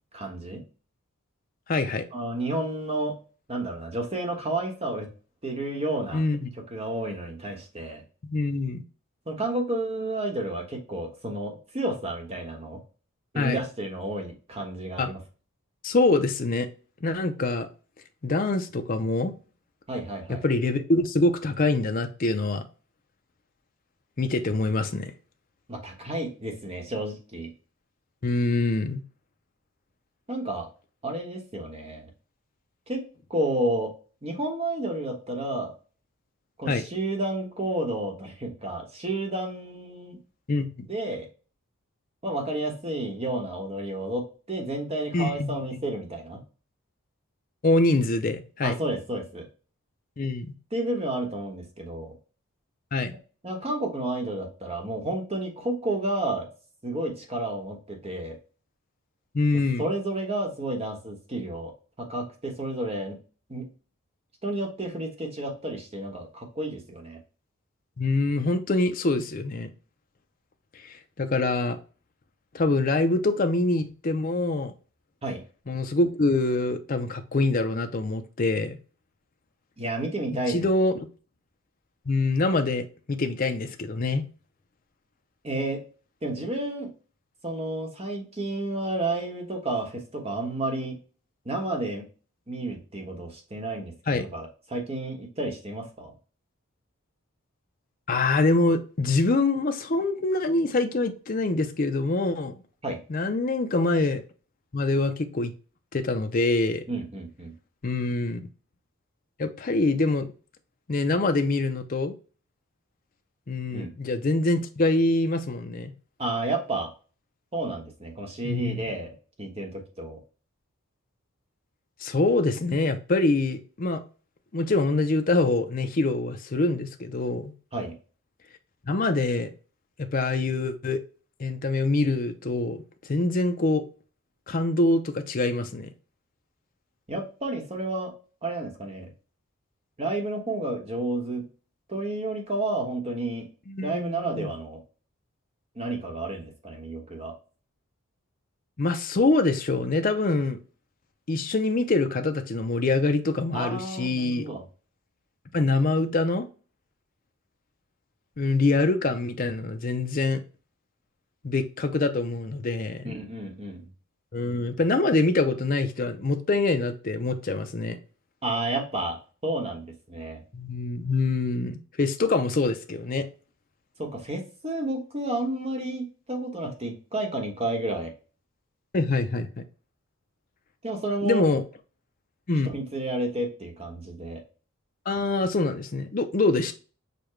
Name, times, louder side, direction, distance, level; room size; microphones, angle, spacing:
voice 1, 0.1-0.6 2.1-3.2 3.5-5.1 5.4-6.2 6.7-8.0 9.3-12.8 13.3-15.2 19.9-20.4 25.7-27.5 30.3-30.7 31.0-32.0 32.9-33.0 33.3-33.9 34.2-35.7 36.6-40.2 40.8-41.3 42.2-46.4 48.6-49.5 50.7-52.2 53.4-56.5 56.8-58.4 59.8-61.7 62.0-63.2 63.5-63.7 64.4-67.2 75.2-75.4 79.8-80.6 85.4-85.8 86.2-86.9 87.4-91.0 91.4-92.0 92.5-96.1 102.8-103.0 106.9-107.5 113.7-113.9 116.2-116.9 117.5-120.2 127.7-128.0 137.1-138.1 138.4-139.1 140.0-141.4 141.9-143.5 143.8-144.8 145.8-147.3 153.5-154.6 163.0-163.9 168.4-170.4 174.0-178.1 180.8-181.4 182.7-184.4, right 2 dB, 30° right, 1.1 m, -31 dB
voice 2, 1.7-2.0 6.1-6.5 8.2-8.8 13.4-13.6 15.0-15.1 15.8-16.7 17.0-17.7 18.2-19.3 20.4-22.6 24.2-25.1 28.2-29.0 36.7-36.8 40.5-40.9 45.1-45.8 47.6-48.8 50.2-50.5 52.9-53.1 59.3-59.9 68.0-69.7 70.8-71.8 72.5-74.7 75.7-78.8 80.5-81.1 82.1-84.2 94.1-94.3 98.1-102.5 103.1-104.2 104.7-105.5 105.9-106.8 107.8-108.4 109.4-110.3 110.9-112.2 113.5-115.9 118.4-118.8 122.0-124.0 124.5-127.5 128.9-129.5 130.0-131.0 131.4-132.8 133.1-133.8 134.5-135.9 143.7-144.5 148.8-150.6 151.3-154.5 155.5-156.5 158.4-160.4 161.4-163.1 164.3-168.0 170.5-173.3 178.9-179.6 181.2-181.6 182.5-182.7 185.1-186.7, left 2 dB, 40° left, 0.5 m, -25 dB
6.7 x 2.3 x 3.1 m
head